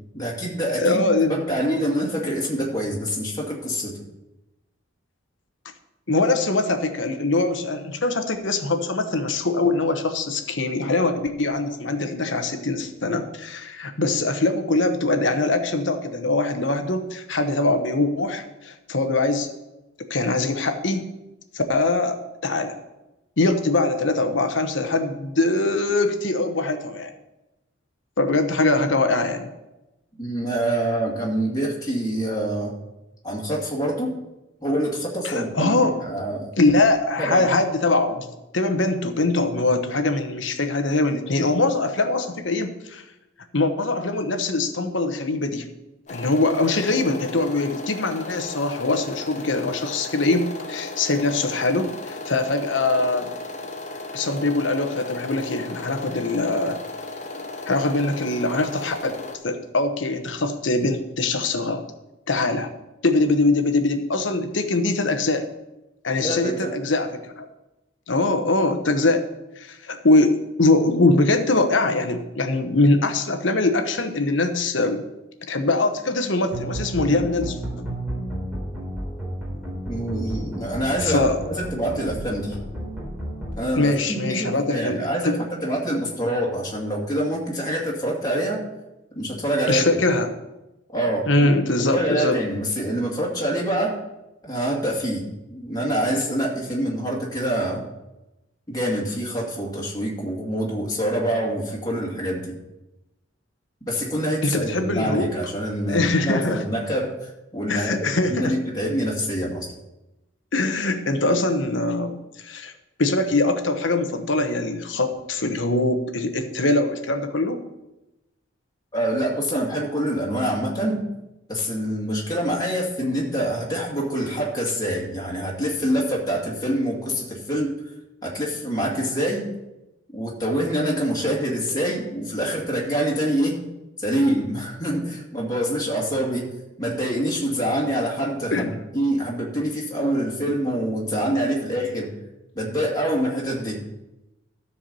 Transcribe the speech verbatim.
ده اكيد ده قديم اه اتفرجت عليه، لان انا فاكر الاسم ده كويس بس مش فاكر قصته. ما هو نفس الممثل على فكره، اللي هو مش مش مش هفتكر اسمه خالص، بس هو ممثل مشهور قوي ان هو شخص سكيمي، حاليا هو كبير، عنده عنده داخل على ستين سنه. بس افلامه كلها بتبقى يعني الاكشن بتاعه كده، اللي هو واحد لوحده، حد تبعه بيروح، فهو بيبقى عايز، كان عايز يجيب حقي، فتعالى يقضي بقى على ثلاثة أربعة خمسة لحد كتير قوي براحتهم يعني. فبجد حاجة حاجة رائعة يعني. م- آه، كان بيحكي آه، عن خطف برضه. هو اللي اتخطف ولا كان اه آه، لا، ح- تبعه؟ حد تبعه تقريبا، بنته بنته او مراته، حاجه من مش فاكر، حاجه هي من الاثنين. هو معظم افلامه اصلا فكره ايه، معظم افلامه نفس الاسطمبه الغريبه دي، ان هو او مش غريبه، هي بتبقى بتيجي مع الناس صراحه. هو اصلا مشهور كده، هو شخص كده ايه، سايب نفسه في حاله، ففجاه some people قالوا له طب بيقول لك ايه، احنا هناخد ال- هناخد منك ال- هنخطف حقك. اوكي، انت خطفت بنت الشخص الغلط، تعالى دب دب دب دب دب دب. اصلا التيكن دي ثلاث اجزاء، يعني ثلاث السلسله دي ثلاث اجزاء. اجزاء على فكره. اه اه ثلاث اجزاء. و- و- وبجد رائعه يعني، يعني من احسن افلام الاكشن اللي الناس بتحبها. اه تذكرت اسم الممثل، بس اسمه ليام نيلسون. م- انا عايز فماشي عايزك تبعت لي الافلام دي. انا الافلام ماشي دي هبعت يعني لك. عايزك حتى تبعت لي البوسترات، عشان لو كده ممكن في حاجات اتفرجت عليها مش هتفرج مش عليها تاني. فاكرها. اه، امم مش هتفرج بالظبط عليها بالظبط. تاني، بس اللي ما اتفرجتش عليه بقى هبدأ فيه. ان انا عايز انقي فيلم النهارده كده جامد، فيه خطف وتشويق وغموض وإثارة بقى، وفي كل الحاجات دي، بس يكون نهايته انت سعيدة بتحب بالله عليك، الهروب؟ عشان ان انا بكره النكد والنهايات الحزينة دي بتتعبني نفسيا اصلا. انت اصلا آه، بالنسبه لك ايه اكتر حاجه مفضله؟ هي الخطف، الهروب، الثريلر، الكلام ده كله؟ آه لا، بص انا بحب كل الانواع عامة، بس المشكلة معايا في ان انت هتحبك الحبكة ازاي، يعني هتلف اللفة بتاعت الفيلم وقصة الفيلم هتلف معاك ازاي، وتتوهني انا كمشاهد ازاي، وفي الاخر ترجعني تاني ايه، سليم. ما تبوظليش اعصابي، ما تضايقنيش وتزعلني على حد حببتني حببتني فيه في اول الفيلم وتزعلني عليه في الاخر. بتضايق قوي من الحتت دي.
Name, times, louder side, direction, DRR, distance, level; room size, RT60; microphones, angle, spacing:
voice 1, 0.1-4.0 30.2-32.7 33.2-34.2 34.6-36.5 37.2-37.5 66.2-66.7 79.9-82.6 83.6-88.6 89.2-90.0 90.9-91.3 91.8-94.0 94.4-97.9 98.7-102.6 103.9-109.7 118.9-121.0 121.5-127.7 128.2-129.5 130.1-133.6 134.0-136.5 136.8-138.7 138.9-142.1 142.5-143.8, equal, 20° left, -3 dB, 2.3 m, -25 dB
voice 2, 0.8-1.4 6.1-19.5 20.1-21.1 21.5-22.2 22.4-22.8 23.4-27.1 28.2-29.5 35.2-36.0 36.6-43.0 43.5-45.7 46.1-53.3 54.1-56.8 57.7-59.2 59.4-61.8 62.3-62.7 63.0-65.4 66.0-67.5 68.1-69.2 69.6-75.0 75.5-77.9 81.0-81.4 83.8-85.0 85.2-85.4 89.7-90.3 91.3-92.4 104.4-105.3 105.9-106.6 107.7-108.5 110.5-112.2 112.4-112.7 113.0-117.6 138.5-138.7, left 2 dB, 75° left, 7 dB, 1.1 m, -22 dB
sound 1, 46.1-59.4, left 2 dB, 40° left, 1.4 m, -36 dB
sound 2, 76.5-83.5, right 1 dB, 5° right, 3.6 m, -32 dB
13.5 x 4.8 x 6.9 m, 0.96 s
head